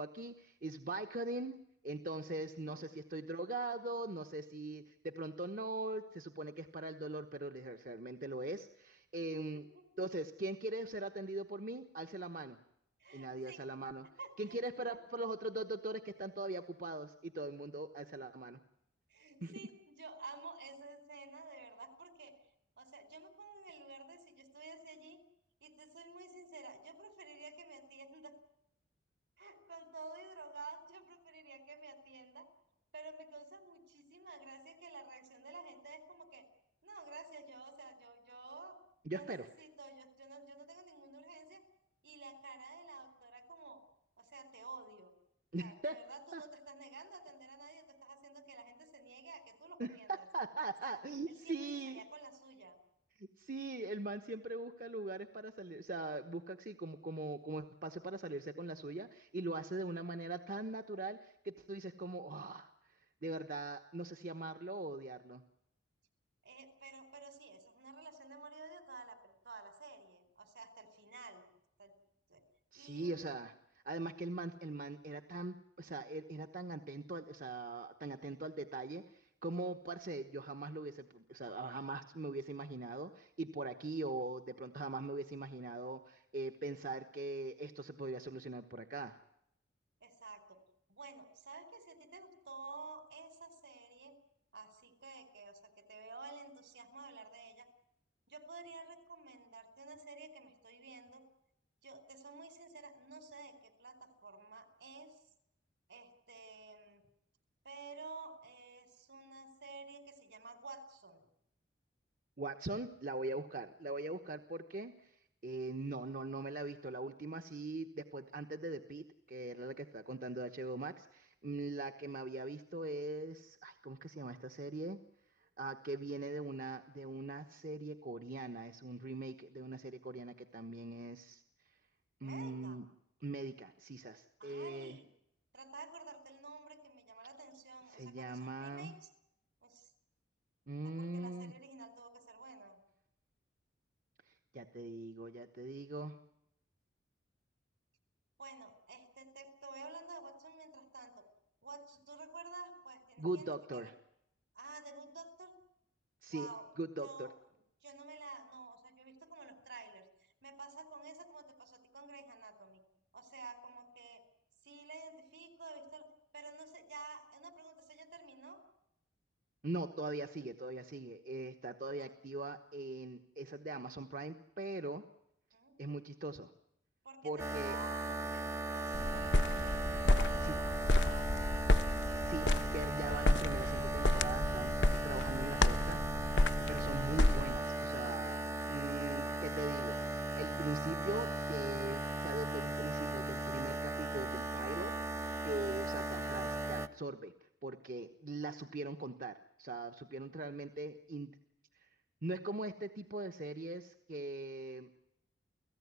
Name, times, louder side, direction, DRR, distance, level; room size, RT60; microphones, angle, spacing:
voice 1, 0.0-9.7 10.0-12.6 13.1-14.1 14.4-18.6 19.4-19.5 39.0-39.5 45.5-46.0 46.3-46.4 49.8-52.0 53.2-62.7 63.0-65.4 72.7-73.5 73.8-89.2 112.4-125.0 125.6-131.7 132.2-132.9 133.2-135.0 137.9-138.9 140.7-141.5 144.2-146.2 153.2-153.9 156.2-156.5 156.8-157.3 169.6-175.0 175.8-176.5 177.2-177.8 180.4-180.6 182.2-186.3 186.7-201.3 201.7-201.9 202.2-205.1, right 2 dB, 50° right, 7 dB, 1.2 m, -41 dB
voice 2, 13.0-13.6 14.2-15.0 19.1-22.3 22.8-25.2 25.6-28.3 29.4-32.5 32.9-36.4 36.8-38.8 39.1-41.6 42.0-43.8 44.2-45.1 45.6-50.3 50.8-51.0 51.3-52.8 66.4-71.5 71.8-71.9 72.3-72.4 72.7-73.2 90.0-90.6 90.9-94.1 94.5-97.7 98.3-101.2 101.8-105.2 105.9-107.0 107.6-111.2 132.2-132.8 134.4-135.1 135.5-139.1 139.6-139.9 140.8-142.8 148.4-151.2 151.6-153.9 154.5-155.5 156.3-156.7 157.0-157.3 157.8-160.1 160.4-162.8 163.1-164.2 164.6-166.1 166.3-168.6 172.0-172.1 175.5-175.7 177.0-179.8 180.1-181.5, right 3 dB, 70° right, 10 dB, 4.4 m, -51 dB
sound 1, 177.4-196.9, right 2 dB, 15° right, 0.9 m, -37 dB
sound 2, 178.9-187.6, left 2 dB, 80° left, 1.0 m, -31 dB
30.0 x 17.5 x 9.7 m, 0.77 s
head